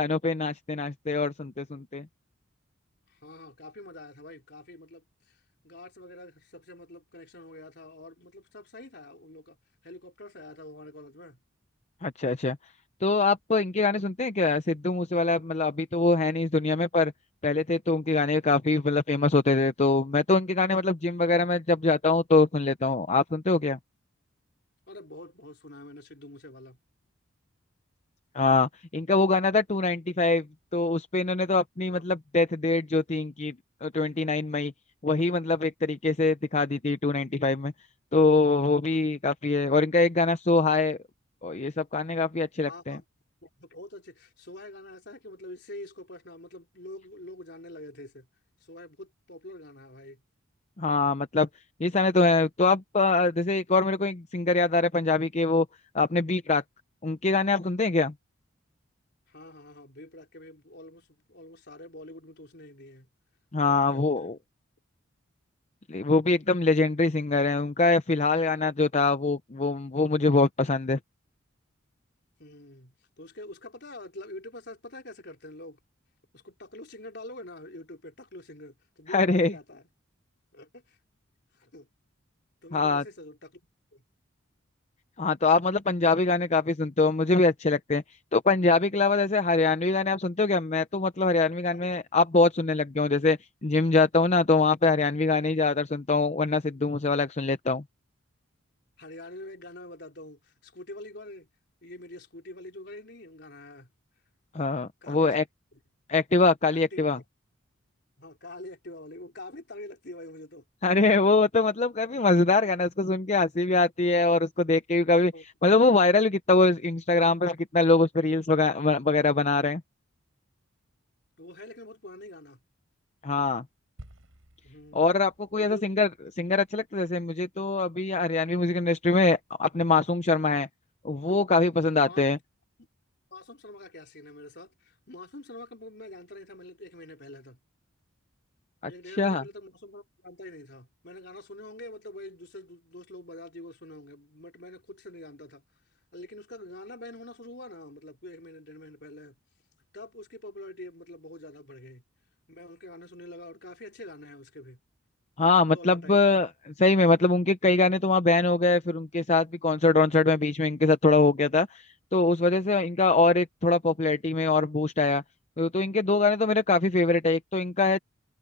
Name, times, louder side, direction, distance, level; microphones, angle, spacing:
voice 1, 0.0-2.1 12.0-12.6 13.0-17.1 17.4-23.8 28.4-30.4 30.7-33.5 33.8-34.7 35.0-37.7 38.1-41.0 41.4-43.0 50.8-51.5 51.8-55.7 55.9-56.6 57.0-58.1 63.5-64.3 65.9-71.0 79.1-79.5 82.7-83.0 85.2-88.0 88.3-97.8 104.5-105.4 106.1-107.2 110.8-115.3 115.6-119.8 123.2-123.6 124.9-126.1 126.4-130.7 131.0-132.4 139.2-139.4 155.4-165.2 165.6-168.0, left 3 dB, 35° left, 0.6 m, -23 dB
voice 2, 3.1-9.6 9.8-11.4 24.9-26.8 31.9-32.0 38.9-39.0 42.7-43.0 43.4-48.3 48.6-50.2 59.3-63.1 63.6-64.4 72.4-75.8 76.3-79.9 80.5-81.0 81.5-81.9 82.6-83.7 83.9-84.0 91.7-92.0 99.0-101.5 101.8-103.9 105.0-105.4 105.7-105.8 106.7-107.2 108.2-110.6 115.3-115.4 121.4-122.6 124.6-125.1 125.5-125.8 132.1-132.2 133.3-137.6 138.9-145.6 146.1-149.4 149.9-152.0 152.5-154.8 155.7-156.2, left 1 dB, 55° left, 4.4 m, -45 dB
sound 1, 124.0-128.4, equal, 85° right, 5.2 m, -55 dB
head